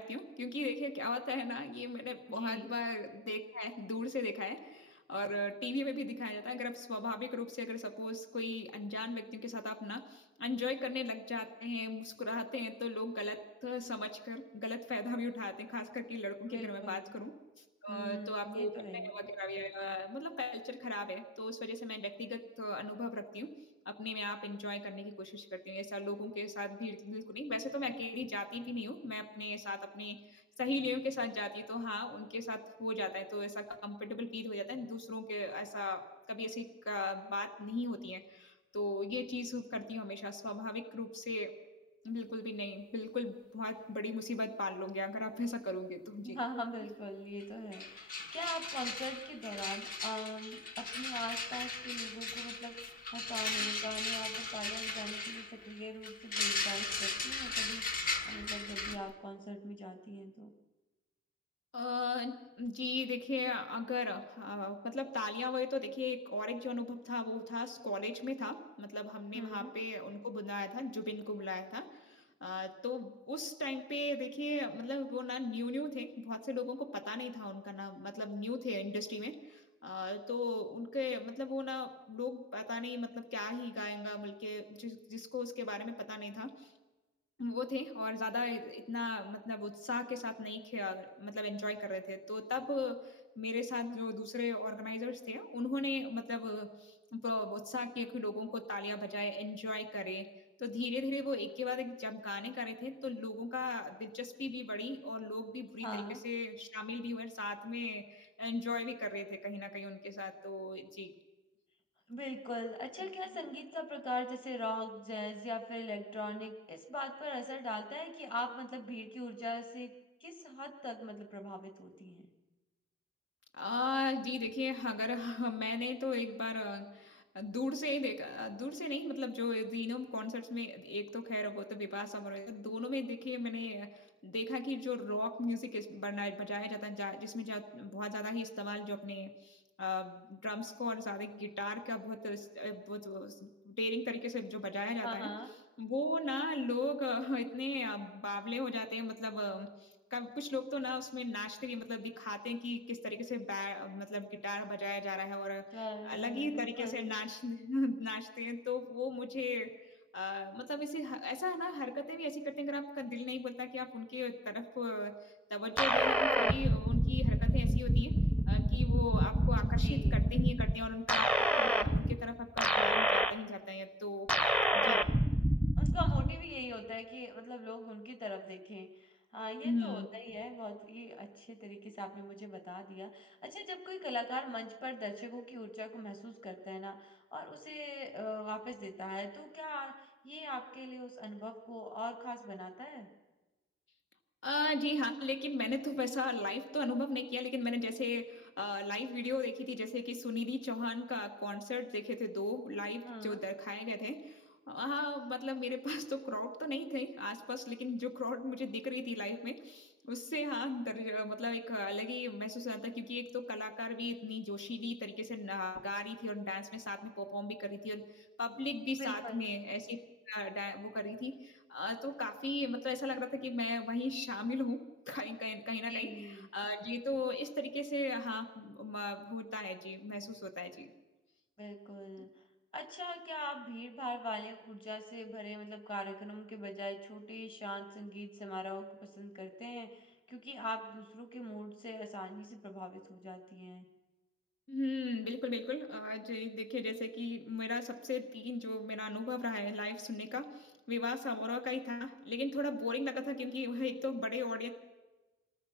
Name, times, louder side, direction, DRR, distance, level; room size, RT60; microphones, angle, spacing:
voice 1, 0.0-17.3 17.8-23.5 23.8-41.5 42.0-46.4 61.7-86.5 87.4-93.0 93.4-100.3 100.6-111.1 123.6-145.3 145.8-149.7 150.1-155.6 156.0-159.7 160.1-165.2 165.5-168.1 168.5-175.0 175.3-175.4 179.6-180.1 194.4-220.0 220.3-224.8 225.1-230.9 244.7-254.7, left 2 dB, 75° left, 7 dB, 1.5 m, -38 dB
voice 2, 2.3-2.7 16.5-17.0 17.9-19.1 46.2-60.5 69.3-69.7 105.8-106.2 112.1-119.9 120.2-122.3 145.0-145.5 155.7-157.2 169.8-170.2 174.7-174.9 175.8-193.1 203.0-203.4 219.0-219.5 225.9-226.5 231.6-232.3 232.7-243.8, left 1 dB, 25° left, 7 dB, 2.0 m, -42 dB
sound 1, 47.4-47.5 47.7-59.0, left 3 dB, 45° left, 1.5 m, -38 dB
sound 2, 165.8-170.7 171.1-172.1 172.6-173.3 174.3-176.3, equal, 5° left, 0.8 m, -28 dB
25.5 x 20.0 x 5.8 m, 1.1 s
head